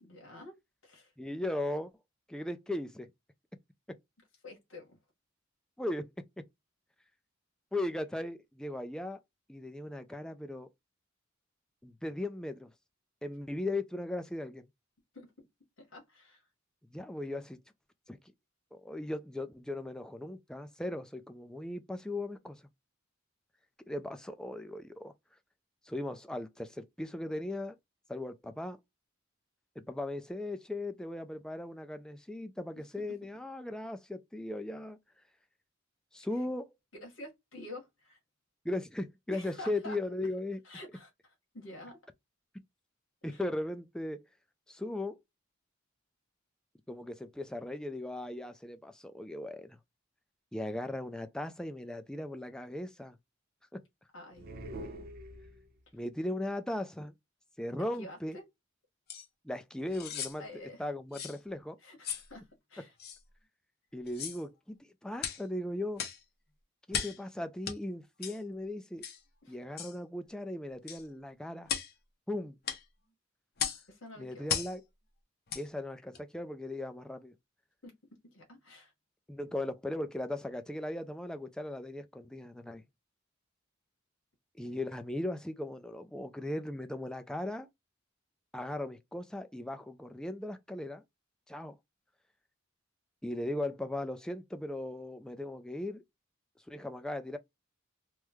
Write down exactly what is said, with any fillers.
Ya, Y yo, ¿qué crees que hice? fuiste. Fui, fui, ¿cachai? Llego allá y tenía una cara, pero de diez metros. En mi vida he visto una cara así de alguien. Ya, Ya, pues yo así, chucha, aquí. Oh, y yo, yo, yo no me enojo nunca, cero, soy como muy pasivo a mis cosas. ¿Qué le pasó? Digo yo. Subimos al tercer piso que tenía, salvo al papá. El papá me dice, eh, che, te voy a preparar una carnecita para que cene. Ah, gracias, tío, ya. Subo, gracias, tío. gracias, gracias, che, tío, le digo, eh. Ya, Y de repente subo, como que se empieza a reír, y digo, ah, ya se le pasó, qué bueno. Y agarra una taza y me la tira por la cabeza. ay. Me tira una taza, se ¿La rompe, esquivaste? la esquivé, porque nomás Ay, ay, estaba con buen reflejo, y le digo, ¿qué te pasa? Le digo yo, ¿qué te pasa a ti, infiel? Me dice, y agarra una cuchara y me la tira en la cara. ¡Pum! esa no la Me la tira en la... esquivaste. Esa no alcanzé a esquivar porque le iba más rápido. Ya, Nunca me lo esperé porque la taza caché que la había tomado, la cuchara la tenía escondida, no la vi. Y yo la miro así como no lo puedo creer, me tomo la cara, agarro mis cosas y bajo corriendo la escalera. Chao. Y le digo al papá, lo siento, pero me tengo que ir. Su hija me acaba de tirar.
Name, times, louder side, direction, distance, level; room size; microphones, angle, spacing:
voice 1, 0.0-0.5 0.8-1.1 4.4-5.0 15.1-15.5 15.8-16.4 32.7-33.0 36.4-36.5 37.0-38.2 39.3-40.0 40.6-42.0 43.3-43.4 54.1-54.5 57.8-58.4 60.4-60.9 61.8-62.9 69.4-69.6 73.9-74.5 77.8-77.9 78.3-78.9, left 2 dB, 75° left, 1.3 m, -49 dB
voice 2, 1.2-1.9 2.3-3.1 3.9-4.0 5.8-6.1 6.4-6.5 7.7-9.2 9.5-10.7 11.8-12.7 13.2-14.7 16.9-17.6 18.1-18.2 18.7-22.6 23.9-25.1 25.9-27.8 28.1-28.8 29.9-35.0 36.1-36.7 38.6-40.6 43.2-44.2 44.7-45.2 46.9-49.8 50.5-53.2 53.7-53.8 55.9-57.1 57.6-58.4 59.4-60.4 60.8-61.8 63.9-64.8 65.0-66.0 66.9-69.0 69.5-71.7 72.3-72.6 74.2-74.8 75.6-77.3 79.3-82.8 84.6-87.7 88.5-91.0 91.5-91.8 93.2-96.0 96.7-97.4, left 1 dB, 5° left, 0.3 m, -38 dB
sound 1, 54.3-55.9, right 1 dB, 50° right, 0.7 m, -45 dB
sound 2, 59.1-59.2 59.9-60.4 61.1-61.4 62.0-62.3 63.0-63.2 64.1-64.4 65.2-65.4 66.0-66.2 66.9-67.2 67.6-67.8 68.2-68.4 69.0-69.2 69.8-70.0 70.9-71.0 71.7-71.9 72.6-72.8 73.6-73.8 74.5-74.7 75.5-75.6 76.1-76.2, left 7 dB, 50° left, 0.7 m, -36 dB
3.1 x 2.1 x 3.4 m
head